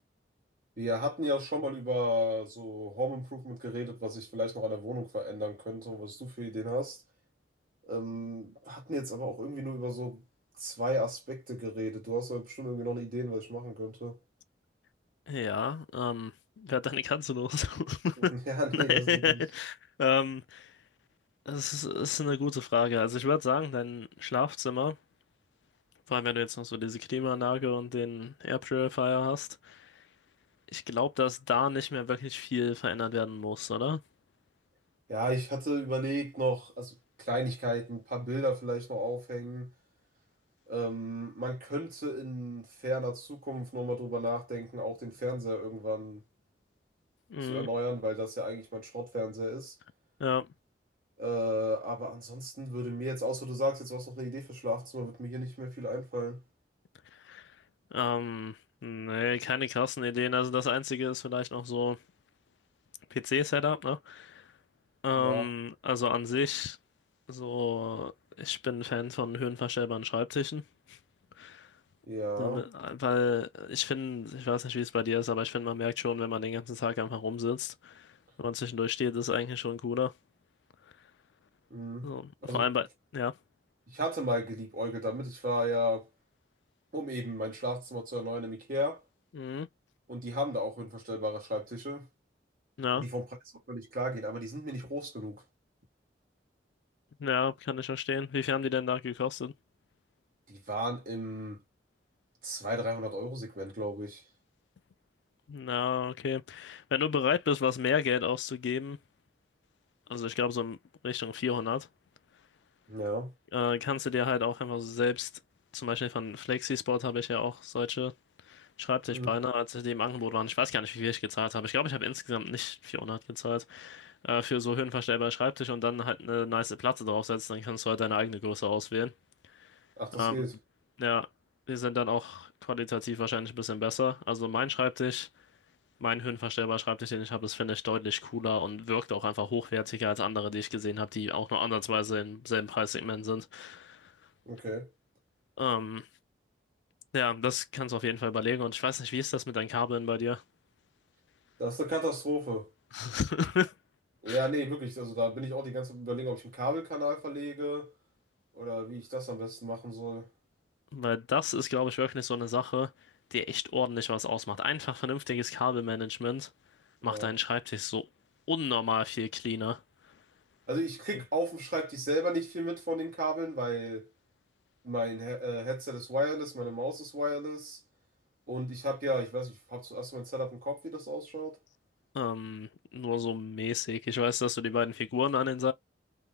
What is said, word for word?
Wir hatten ja schon mal über so Home Improvement geredet, was ich vielleicht noch an der Wohnung verändern könnte und was du für Ideen hast. Ähm, hatten jetzt aber auch irgendwie nur über so zwei Aspekte geredet. Du hast aber bestimmt irgendwie noch Ideen, was ich machen könnte. Ja, ähm, wer hat deine Katze los? Ja, nee, das ist Nein. nicht. Ähm, das ist, ist eine gute Frage. Also ich würde sagen, dein Schlafzimmer, vor allem wenn du jetzt noch so diese Klimaanlage und den Air Purifier hast, ich glaube, dass da nicht mehr wirklich viel verändert werden muss, oder? Ja, ich hatte überlegt noch, also Kleinigkeiten, ein paar Bilder vielleicht noch aufhängen. Ähm, man könnte in ferner Zukunft nochmal drüber nachdenken, auch den Fernseher irgendwann zu Mhm. erneuern, weil das ja eigentlich mein Schrottfernseher ist. Ja, Äh, aber ansonsten würde mir jetzt, außer du sagst, jetzt hast du noch eine Idee für Schlafzimmer, wird mir hier nicht mehr viel einfallen. ähm, nee, keine krassen Ideen. Also das Einzige ist vielleicht noch so P C-Setup, ne? Ja, Ähm, also an sich, so, ich bin Fan von höhenverstellbaren Schreibtischen. ja, Damit, weil ich finde, ich weiß nicht, wie es bei dir ist, aber ich finde, man merkt schon, wenn man den ganzen Tag einfach rumsitzt. Wenn man zwischendurch steht, ist es eigentlich schon cooler. mhm. So, vor allem Also bei, ja, ich hatte mal geliebäugelt damit. Ich war ja, um eben mein Schlafzimmer zu erneuern, im IKEA. mhm, Und die haben da auch höhenverstellbare Schreibtische, ja, die vom Preis auch völlig klar gehen, aber die sind mir nicht groß genug. ja, kann ich verstehen. Wie viel haben die denn da gekostet? Die waren im zweihundert, dreihundert Euro Segment, glaube ich. Na, okay. Wenn du bereit bist, was mehr Geld auszugeben, also ich glaube so in Richtung vierhundert, Ja, äh, kannst du dir halt auch einfach so selbst, zum Beispiel von Flexisport habe ich ja auch solche mhm. Schreibtischbeine, als die im Angebot waren. Ich weiß gar nicht, wie viel ich gezahlt habe. Ich glaube, ich habe insgesamt nicht vierhundert gezahlt. Äh, für so höhenverstellbare Schreibtische und dann halt eine nice Platte draufsetzen. Dann kannst du halt deine eigene Größe auswählen. Ach, das Ähm, geht. ja, die sind dann auch qualitativ wahrscheinlich ein bisschen besser. Also mein Schreibtisch, mein höhenverstellbarer Schreibtisch, den ich habe, das finde ich deutlich cooler und wirkt auch einfach hochwertiger als andere, die ich gesehen habe, die auch nur ansatzweise im selben Preissegment sind. Okay. Ähm, ja, das kannst du auf jeden Fall überlegen. Und ich weiß nicht, wie ist das mit deinen Kabeln bei dir? Das ist eine Katastrophe. Ja, nee, wirklich. Also da bin ich auch die ganze Zeit überlegen, ob ich einen Kabelkanal verlege oder wie ich das am besten machen soll. Weil das ist, glaube ich, wirklich so eine Sache, die echt ordentlich was ausmacht. Einfach vernünftiges Kabelmanagement macht deinen Ja. Schreibtisch so unnormal viel cleaner. Also ich krieg auf dem Schreibtisch selber nicht viel mit von den Kabeln, weil mein He äh, Headset ist wireless, meine Maus ist wireless und ich habe ja, ich weiß nicht, hast du hast du mein Setup im Kopf, wie das ausschaut? Ähm, nur so mäßig. Ich weiß, dass du die beiden Figuren an den Seiten.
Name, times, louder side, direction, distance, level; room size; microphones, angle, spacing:
voice 1, 0.8-7.0 7.8-10.2 10.6-14.2 18.3-19.4 35.1-39.7 40.7-46.2 47.5-49.7 51.2-56.4 65.2-65.5 72.1-72.6 81.7-82.1 82.5-82.7 83.9-86.1 86.9-89.0 90.1-92.1 92.9-93.2 93.7-95.4 100.5-101.6 102.4-104.2 112.9-113.3 119.1-119.3 130.0-130.5 144.5-144.9 151.6-152.7 154.2-157.9 158.5-160.3 167.0-167.3 170.7-174.1 174.8-177.8 178.5-181.6, equal, 55° right, 1.5 m, -34 dB
voice 2, 15.3-18.3 18.7-20.7 21.5-25.0 26.1-29.9 30.7-34.0 47.3-47.7 50.2-50.5 57.3-57.4 57.9-62.0 63.1-64.4 65.0-66.8 67.3-68.1 68.4-70.6 70.9-71.0 71.4-71.7 72.4-78.0 78.4-80.1 82.0-82.9 83.1-83.3 89.3-89.7 92.8-93.1 97.2-99.5 105.5-109.0 110.1-110.8 111.0-111.9 113.5-115.3 115.7-118.1 118.5-129.1 130.2-130.4 131.0-131.3 131.7-135.3 136.0-144.0 145.6-146.1 147.1-150.4 152.9-153.7 154.3-154.4 160.9-162.9 163.3-166.5 167.0-168.0 168.5-169.8 171.1-171.2 182.1-185.7, left 7 dB, 85° left, 0.4 m, -31 dB
2.9 x 2.2 x 3.4 m
head